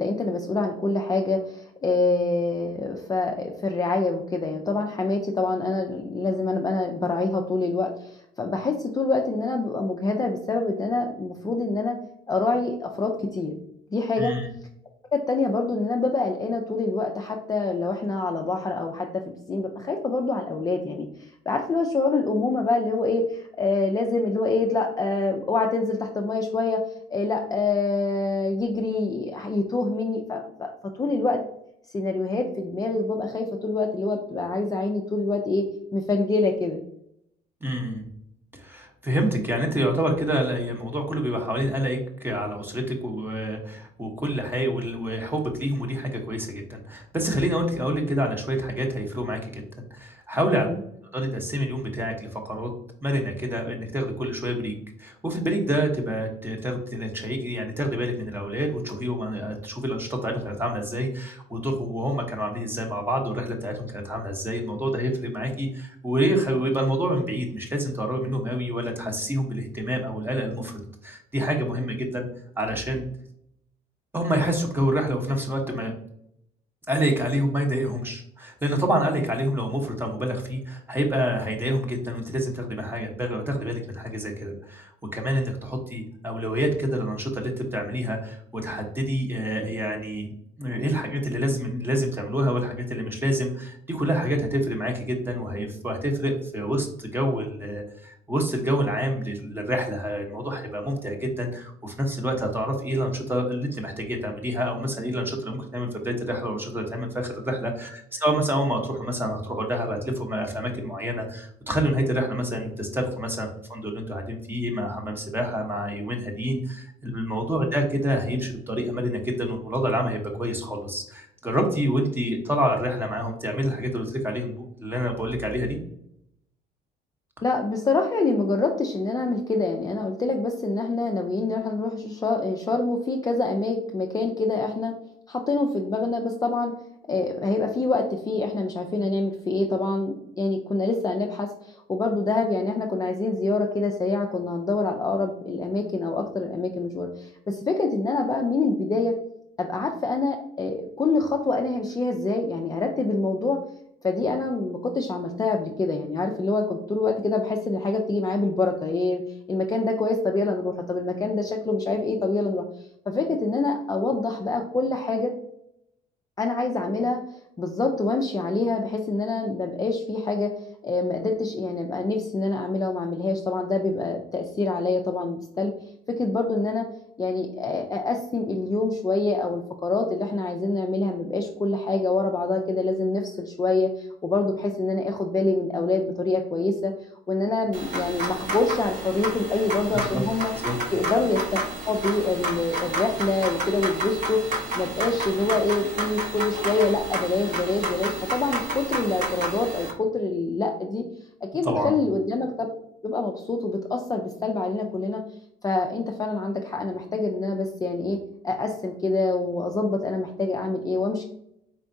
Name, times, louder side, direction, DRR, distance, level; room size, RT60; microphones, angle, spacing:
voice 1, 0.0-12.0 12.3-13.5 13.9-14.4 15.1-26.8 27.1-30.7 31.0-31.4 31.9-36.8 50.7-50.8 127.4-135.0 135.3-136.8 137.1-149.1 149.6-153.6 154.0-159.2 159.5-162.6 163.1-165.3 166.4-167.2 167.6-170.5 170.8-175.7 176.1-176.9 177.2-186.9 187.3-190.5 190.9-194.4 194.7-201.1 201.4-202.7 203.0-205.2 205.6-211.2, left 3 dB, 20° left, 3 dB, 0.4 m, -26 dB
voice 2, 14.2-14.5 37.6-38.0 38.5-50.7 51.1-52.7 53.0-54.7 55.0-70.7 71.0-72.3 72.6-73.0 74.1-75.9 76.9-125.8 189.9-190.2 190.6-190.8 201.6-201.9, equal, 15° right, 3 dB, 0.9 m, -27 dB
sound 1, 187.7-199.9, right 1 dB, 50° right, 1.0 m, -30 dB
4.4 x 3.4 x 2.6 m, 0.72 s
cardioid pair, 110°, 17 cm